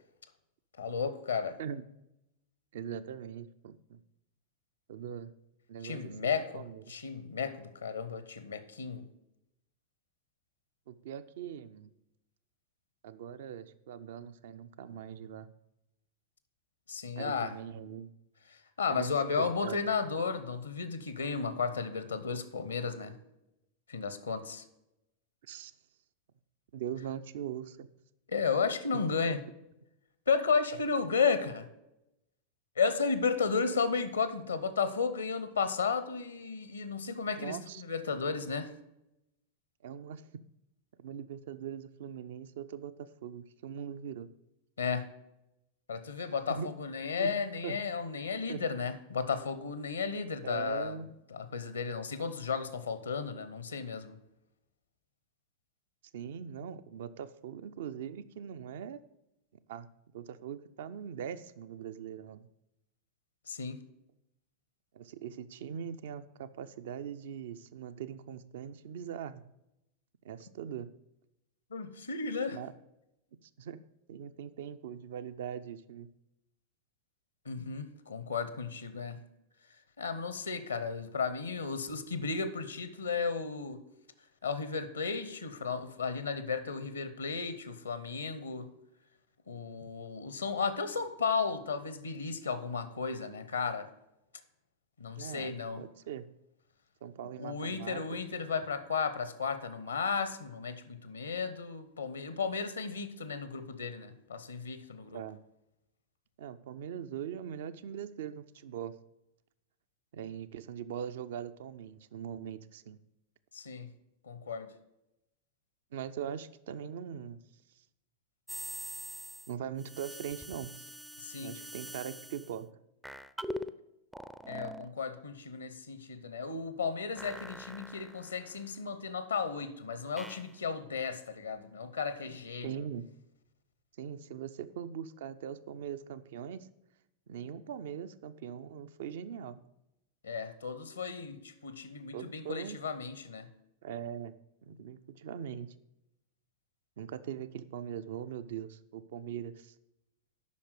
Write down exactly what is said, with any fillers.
Tá louco, cara. Exatamente, pô. Todo negócio assim é Timeco, foda. Timeco do caramba, Timequinho. O pior que agora, acho que o Abel não sai nunca mais de lá. Sim, Cara que vem ah. aí. Ah, É mas o Abel é um bom insuportável. treinador. Não duvido que ganhe uma quarta Libertadores com o Palmeiras, né? Fim das contas. Deus não te ouça. É, eu acho que não ganha. Pior que eu acho que não ganha, cara. Essa Libertadores tá uma incógnita. O Botafogo ganhou no passado e, e não sei como é que eles estão em Nossa, Libertadores, né? é uma, é uma Libertadores do Fluminense e outra Botafogo. O que que o mundo virou? É. Pra tu ver, Botafogo nem é, nem é, nem é líder, né? Botafogo nem é líder da, É, da coisa dele. Não sei quantos jogos estão faltando, né? Não sei mesmo. sim, não. O Botafogo, inclusive, que não é. Ah, o Botafogo que tá no décimo no Brasileirão. Sim. Esse, esse time tem a capacidade de se manter inconstante e bizarra. É assustador. Sim, né? Mas tem, tem tempo de validade o time. Uhum, concordo contigo, é. Ah, não sei, cara. Pra mim, os, os que brigam por título é o, é o River Plate, o, Fra- ali na Liberta é o River Plate, o Flamengo, o, o São, até o São Paulo talvez belisque alguma coisa, né, cara? Não sei, É, não. pode ser. São Paulo em O Inter, o mata-mata. Inter vai para para as quartas no máximo, não mete muito medo. Palme- o Palmeiras tá invicto, né, no grupo dele, né? Passou invicto no grupo. Tá. É, o Palmeiras hoje é o melhor time brasileiro no futebol. É, em questão de bola jogada atualmente, no momento, assim. Sim, concordo. Mas eu acho que também não, não vai muito pra frente, não. Eu acho que Sim. tem cara que pipoca. É, eu concordo contigo nesse sentido, né? O Palmeiras é aquele time que ele consegue sempre se manter nota oito, mas não é o time que é o dez, tá ligado? Não é o cara que é gênio. Sim, sim, se você for buscar até os Palmeiras campeões, nenhum Palmeiras campeão foi genial. É, todos foi, tipo, o time muito Todos bem foram, coletivamente, né? é, muito bem cultivamente. Nunca teve aquele Palmeiras, oh meu Deus, o Palmeiras.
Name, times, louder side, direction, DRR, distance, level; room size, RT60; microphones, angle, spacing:
voice 1, 0.8-1.6 5.8-6.6 6.9-9.0 16.9-17.5 18.8-23.1 23.9-24.6 28.3-29.4 30.3-31.7 32.8-38.7 44.8-45.0 45.9-51.0 51.3-54.1 63.5-63.8 71.7-72.6 77.5-79.2 80.0-83.8 84.4-88.7 89.5-93.9 95.0-95.8 97.4-105.2 113.5-113.9 114.3-114.7 121.2-121.5 124.5-132.8 140.2-143.5, left 5 dB, 75° left, 12 dB, 0.9 m, -34 dB
voice 2, 2.7-4.0 4.9-5.3 5.7-6.8 10.9-11.9 13.0-15.5 17.2-18.1 18.9-19.8 25.4-25.7 26.7-27.9 28.9-29.0 33.5-33.8 37.4-37.8 39.8-40.4 41.0-44.3 46.5-46.7 47.2-47.3 47.6-47.8 48.5-48.6 50.4-51.1 56.1-59.0 59.7-59.9 60.1-62.5 64.9-69.4 70.2-70.9 72.5-72.7 73.4-73.8 74.1-76.1 95.2-95.5 95.8-96.2 97.0-98.2 105.1-105.4 106.4-108.9 110.1-113.0 115.9-117.4 119.5-120.9 121.4-122.7 132.6-133.0 134.0-136.7 137.3-139.6 142.1-142.8 143.8-144.3 144.6-145.7 147.0-149.7, right 8 dB, 55° right, 13 dB, 0.5 m, -41 dB
sound 1, 118.5-119.5 119.8-122.6 123.0-123.7 124.1-124.9 127.2-128.7 130.2-130.5, equal, 5° right, 0.4 m, -43 dB
8.3 x 5.8 x 6.5 m, 0.88 s
figure-of-eight pair, 90°, 0 cm